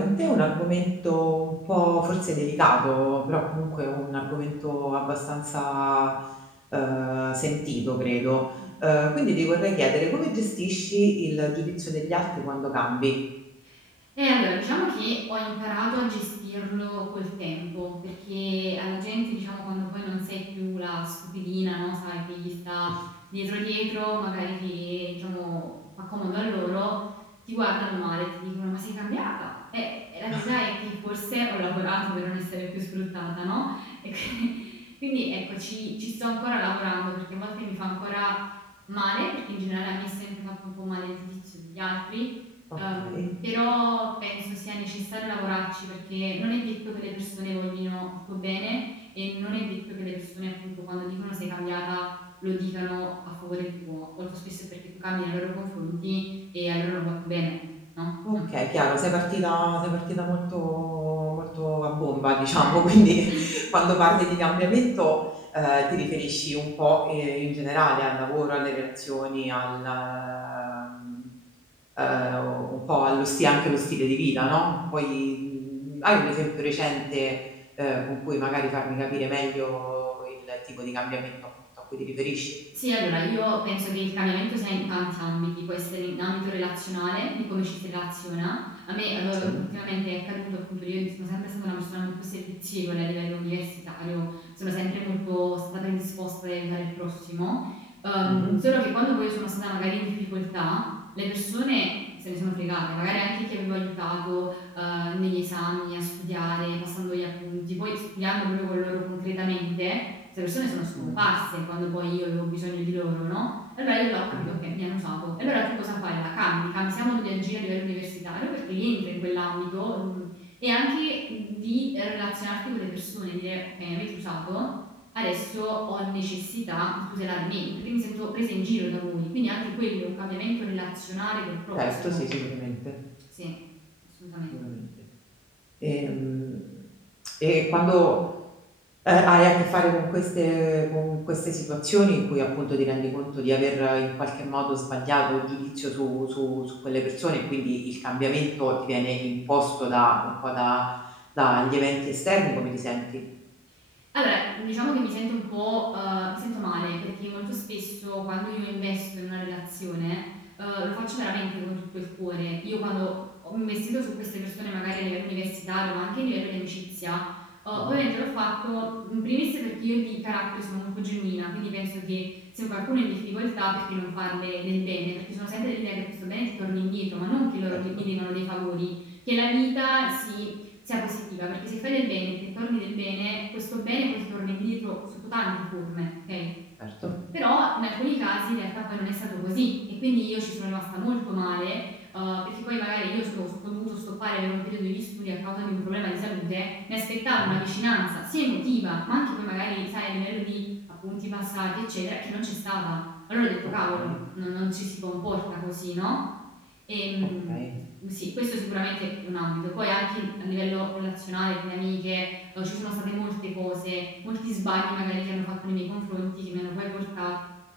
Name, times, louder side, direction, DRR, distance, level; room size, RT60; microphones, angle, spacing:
voice 1, 0.0-6.2 6.7-8.4 8.8-13.2 30.3-30.5 42.7-43.3 58.2-65.2 65.5-71.3 72.0-77.4 77.8-81.3 81.9-82.6 89.4-89.6 98.3-98.6 111.0-111.2 114.4-114.6 131.7-133.0 134.5-134.8 135.8-136.6 137.4-138.3 139.0-150.9 151.4-153.2 167.7-168.0 177.7-177.8 186.8-187.1 197.5-197.6 204.0-204.2 207.5-207.8, equal, 5° left, -5 dB, 0.5 m, -25 dB
voice 2, 14.2-22.9 23.3-25.7 26.1-26.9 27.5-38.3 38.9-42.3 42.8-52.0 52.4-54.6 55.0-56.2 56.5-57.5 58.0-58.5 62.5-62.8 63.3-63.4 82.7-100.8 101.2-101.9 102.2-110.0 110.4-113.5 113.8-120.3 120.6-124.6 125.1-132.2 133.4-133.5 134.2-134.6 154.1-160.2 160.6-167.2 167.6-180.5 180.9-185.0 185.3-186.5 187.3-189.7 190.0-200.6 201.0-203.0 203.3-206.2 206.9-217.3, equal, 25° right, -11 dB, 0.9 m, -29 dB
4.7 x 3.2 x 2.3 m, 0.89 s
head